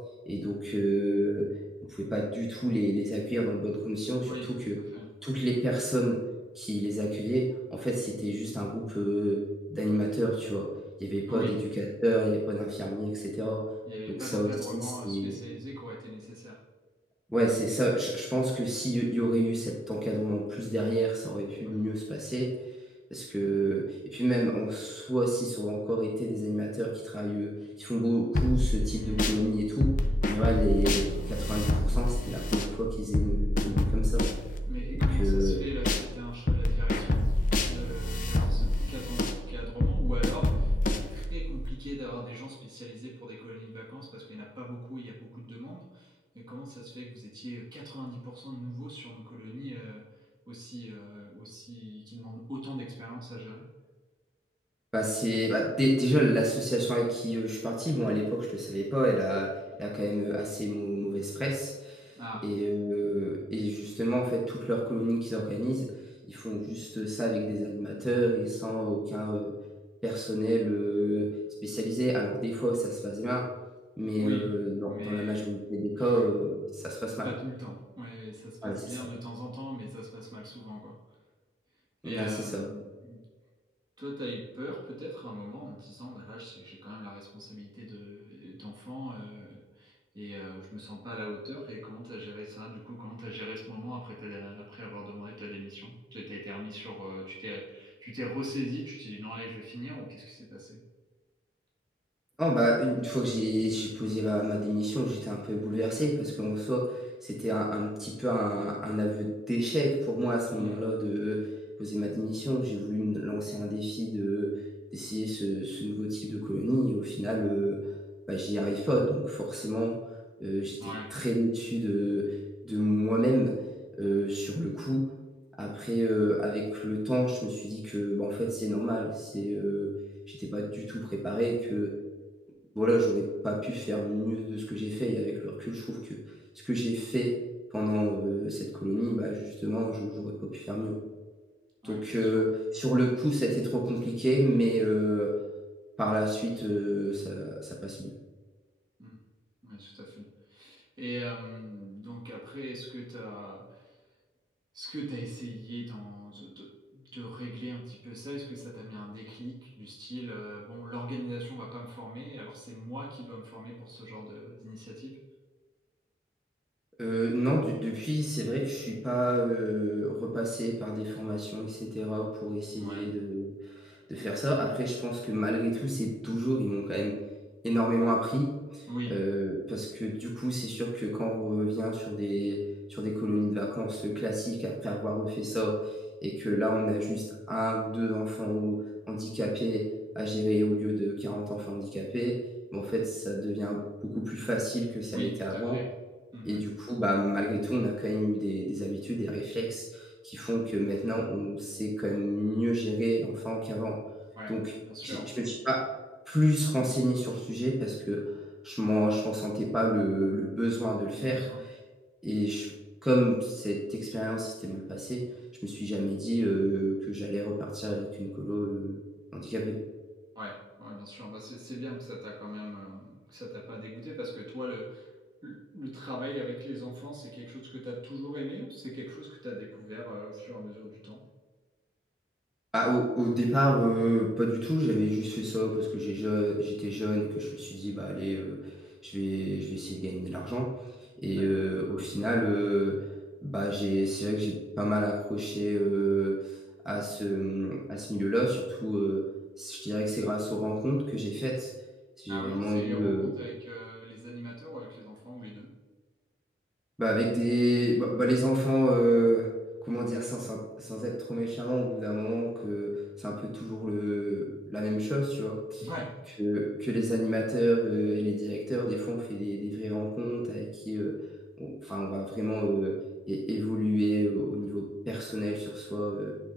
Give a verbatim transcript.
et donc heu, on pouvait pas du tout les les accueillir dans de bonnes conditions, Oui, surtout que tout à fait. toutes les personnes qui les accueillaient, en fait, c'était juste un groupe, heu, d'animateurs, tu vois? Il y avait pas Oui, d'éducateurs, il y avait pas d'infirmiers et cetera, il y avait donc pas ça aussi, d'encadrement c'est spécialisé qui aurait été nécessaire. ouais, c'est ça. Je je pense que s'il y aurait eu cet encadrement de plus derrière, ça aurait pu mieux se passer. Parce que et puis même en soi, si ça aurait encore été des animateurs qui travaillent, heu, qui font beaucoup ce type de colonie et tout, en vrai, les quatre-vingt-dix c'était la première fois qu'ils faisaient une colonie comme ça. Mais et Donc comment ça se heu, fait là? C'était un choix de la direction de faire ce cadre encadrement ou alors c'est très compliqué d'avoir des gens spécialisés pour des colonies de vacances parce qu'il y en a pas beaucoup, il y a beaucoup de demandes? Mais comment ça se fait que vous étiez, heu, quatre-vingt-dix de nouveaux sur une colonie, heu, aussi, heu, aussi qui demande autant d'expérience à gérer? bah, c'est bah, dé déjà l'association avec qui, heu, je suis parti, bon à l'époque je le savais pas, elle a elle a quand même, heu, assez mau mauvaise presse. Ah, Et heu et justement, en fait, toutes leurs colonies qu'ils organisent, ils font juste ça avec des animateurs et sans aucun, heu, personnel, heu, spécialisé. Alors des fois, ça se passe bien, mais oui, heu, dans dans la mais majorité des cas, heu, ça se passe pas mal. tout le temps. Ouais, ça se Ouais, passe c'est bien ça. de temps en temps, mais ça se passe mal souvent, quoi. Et Ouais, c'est ça. hem, toi, tu as eu peur peut-être à un moment en te disant: «Bah, là, j'ai j'ai quand même la responsabilité de d'enfants, heu et heu, je me sens pas à la hauteur» et comment tu as géré ça, du coup? Comment tu as géré ce moment après ta après avoir demandé ta démission? Tu tu as été remis sur, heu, tu t'es tu t'es ressaisi, tu t'es dit: «Non, allez, je vais finir» ou qu'est-ce qui s'est passé? Oh bah, une fois que j'ai j'ai posé ma ma démission, j'étais un peu bouleversé parce qu'en soi, c'était un un petit peu un un aveu d'échec pour moi à ce Mmh. moment-là de poser ma démission. J'ai voulu me lancer un défi de d'essayer ce ce nouveau type de colonie et au final, heu, bah, j'y arrive pas donc forcément, heu, j'étais Ouais. très déçu de de moi-même, heu, sur le coup. Après, heu, avec le temps, je me suis dit que, bah, en fait, c'est normal, c'est, heu, j'étais pas du tout préparé, que voilà, j'aurais pas pu faire mieux de ce que j'ai fait et avec le recul, je trouve que ce que j'ai fait pendant, heu, cette colonie, bah, justement, je j'aurais pas pu faire mieux. Ouais, Donc c'est sûr. heu, sur le coup, ça a été trop compliqué, mais heu, par la suite, heu, ça ça passe mieux. Mmh. Ouais, tout à fait et hem, donc après, est-ce que tu as est-ce que tu as essayé dans de de de régler un petit peu ça? Est-ce que ça t'a mis un déclic du style, heu: «Bon, l'organisation va pas me former, alors c'est moi qui dois me former pour ce genre de d'initiative»? Heu, non, de depuis, c'est vrai que je suis pas, heu, repassé par des formations et cetera pour essayer Ouais. de de faire ça. Après, je pense que malgré tout, ces douze jours, ils m'ont quand même énormément appris, Oui, heu, parce que du coup, c'est sûr que quand on revient sur des sur des colonies de vacances, classiques après avoir refait ça et que là, on a juste un ou deux enfants ou handicapés à gérer au lieu de quarante enfants handicapés, bah, en fait, ça devient beaucoup plus facile que ça oui, l'était tout à avant fait. et Mmh. du coup, bah, malgré tout, on a quand même eu des des habitudes, des réflexes qui font que maintenant on sait quand même mieux gérer l'enfant qu'avant. Ouais, Donc bien j'ai sûr. je me suis pas plus renseigné sur le sujet parce que je m'en je ressentais pas le le besoin de le Le faire besoin. et je comme cette expérience s'était mal passée, je me suis jamais dit, heu, que j'allais repartir avec une colo, heu, handicapée. Ouais, ouais, bien sûr. Bah, c'est c'est bien que ça t'a quand même, hem, que ça t'a pas dégoûté parce que toi, le le le travail avec les enfants, c'est quelque chose que tu as toujours aimé ou c'est quelque chose que tu as découvert, heu, au fur et à mesure du temps? Ah, au au départ, heu, pas du tout, j'avais juste fait ça parce que j'ai jeu j'étais jeune et que je me suis dit: «Bah, allez, heu, je vais je vais essayer de gagner de l'argent» et D'accord. heu, au final, heu, bah, j'ai c'est vrai que j'ai pas mal accroché, heu, à ce, mmh, à ce milieu-là, surtout, heu, s je dirais que c'est grâce aux rencontres que j'ai faites. J'ai Ah oui, vraiment c'est les eu, heu rencontres avec, heu, les animateurs ou avec les enfants ou les deux. bah, avec des bah bah, les enfants, heu, comment dire? Sans sans sans être trop méchant, au bout d'un moment que c'est un peu toujours le la même chose, tu vois? Ouais. Que que les animateurs, heu, et les directeurs, des fois, on fait des des vraies rencontres avec qui, heu, on enfin, on va vraiment, heu, é évoluer au au niveau personnel sur soi, heu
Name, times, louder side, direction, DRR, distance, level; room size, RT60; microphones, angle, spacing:
voice 1, 0.3-1.5 1.9-4.3 4.7-4.8 5.2-6.2 6.5-9.4 9.7-10.7 11.0-13.6 14.2-15.4 17.3-22.5 23.1-27.5 27.8-30.0 30.3-34.2 35.1-35.6 54.9-62.1 62.4-65.9 66.3-69.5 70.0-71.3 71.6-73.5 74.0-77.3 78.6-79.1 82.0-82.6 102.4-111.5 111.8-114.6 114.9-117.8 118.3-120.0 120.4-120.8 121.1-122.4 122.6-123.6 124.0-125.1 125.6-129.9 130.3-131.9 132.7-136.2 136.6-137.3 137.7-141.0 141.8-145.4 146.0-148.1 167.0-177.2 177.6-182.6 182.9-185.9 186.2-189.9 190.1-192.4 192.7-195.8 196.4-204.0 204.5-204.7 205.0-205.9 206.3-208.2 208.6-211.5 212.2-212.7 213.0-215.2 215.6-219.0 219.3-219.8 232.7-238.7 239.0-240.7 241.2-243.0 243.4-246.6 246.8-249.3 249.6-251.7 252.2-253.3 257.0-259.5 259.8-265.8 266.4-271.1 271.6-272.9 273.3-276.3, equal, ahead, -5 dB, 1.0 m, -29 dB
voice 2, 4.8-5.1 11.3-11.5 13.9-16.6 21.6-21.8 34.7-53.7 62.2-62.4 74.2-74.5 74.9-75.5 76.0-76.2 77.2-80.9 82.0-83.2 84.0-100.8 110.6-110.8 120.8-121.1 141.8-142.4 149.0-149.2 149.6-154.0 154.7-165.2 172.8-173.1 178.9-179.1 195.1-195.9 196.3-196.6 204.4-204.5 204.8-205.3 211.1-211.6 220.4-225.2 225.4-231.2 241.4-241.5 252.3-255.7 265.8-266.1, equal, 25° right, -5 dB, 1.7 m, -41 dB
sound 1, 28.3-29.4 29.8-36.1 36.5-41.7, left 1 dB, 50° left, 0.7 m, -27 dB
10.5 x 6.5 x 2.6 m, 1.3 s
head